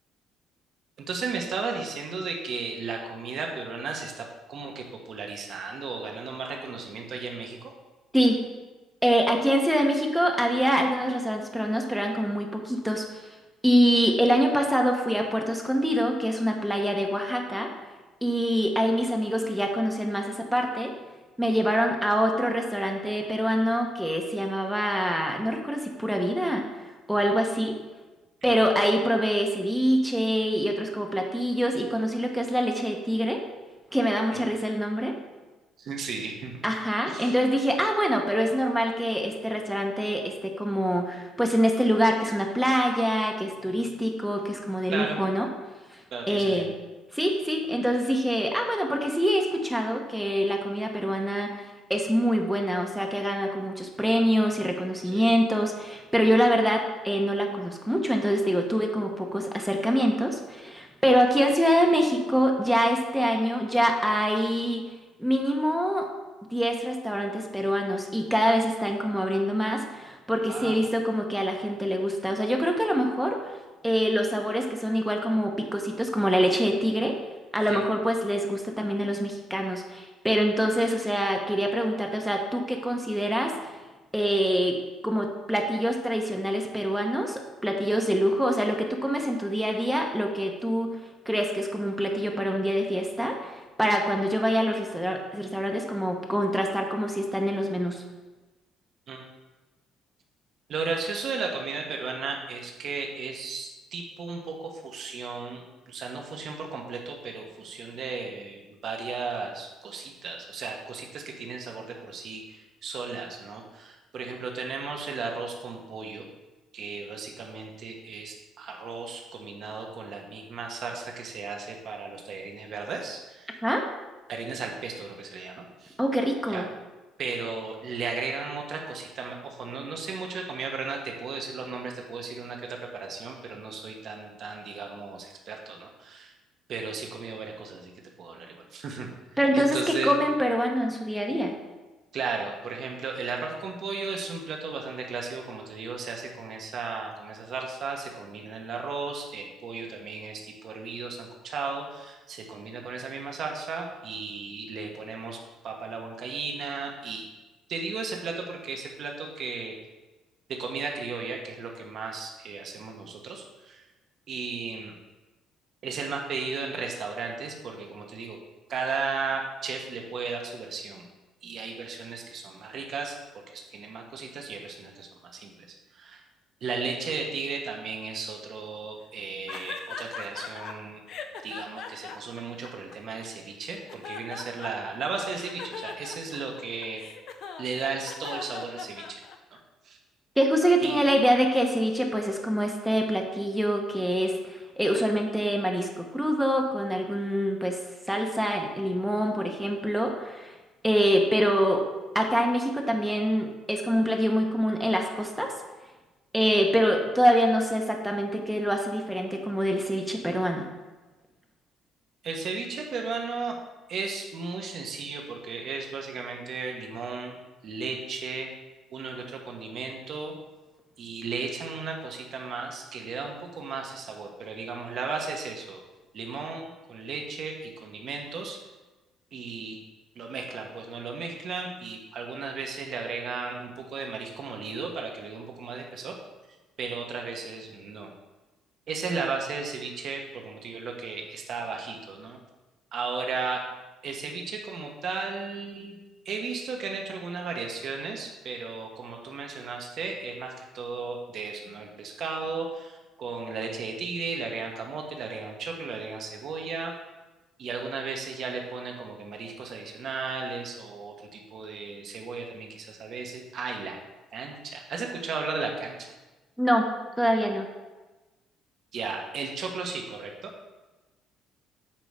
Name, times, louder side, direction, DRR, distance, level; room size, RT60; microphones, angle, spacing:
voice 1, 1.0-7.7 28.4-28.6 34.3-34.4 35.8-36.6 37.1-37.3 44.9-45.2 46.1-46.7 55.0-55.3 70.4-70.9 77.7-77.8 99.1-99.3 100.7-116.3 116.7-123.5 124.3-126.0 126.5-126.6 127.2-136.3 136.7-137.9 138.2-139.1 139.5-140.1 142.1-155.4 155.6-157.2 157.7-159.7 160.5-163.8 164.3-164.9 165.8-168.4 168.7-171.0 171.4-175.5 175.9-176.2 176.6-181.0 181.4-187.0 187.6-189.2 189.8-190.0 190.8-191.0 212.2-213.6 213.9-217.4 217.6-218.5 218.9-220.3 221.0-225.8 226.1-228.6 229.3-229.8 230.1-236.1 236.8-238.1 238.9-242.4 242.9-243.6 244.0-246.0 246.2-256.9 257.6-264.0 264.3-266.1 268.9-270.5, right 4 dB, 50° right, 2 dB, 1.2 m, -35 dB
voice 2, 9.0-13.3 13.6-17.7 18.2-20.9 21.4-26.6 27.1-27.7 28.4-33.4 33.9-35.1 36.6-45.5 45.9-46.0 46.3-46.7 47.1-51.6 51.9-64.8 65.2-66.1 66.5-73.5 73.8-77.2 77.5-83.7 84.1-90.9 91.3-98.0 123.6-123.8 126.0-126.7 139.4-141.6 190.4-197.8 198.1-200.5 200.8-201.8 202.1-205.5 206.3-210.7 266.6-266.9 267.2-267.7, equal, 5° right, 2 dB, 0.9 m, -25 dB
sound 1, 179.5-180.7 181.1-183.2 183.7-184.9 185.3-189.6, left 6 dB, 60° left, 0.6 m, -39 dB
8.8 x 3.1 x 6.5 m, 1.2 s
cardioid pair, 125°, 0 cm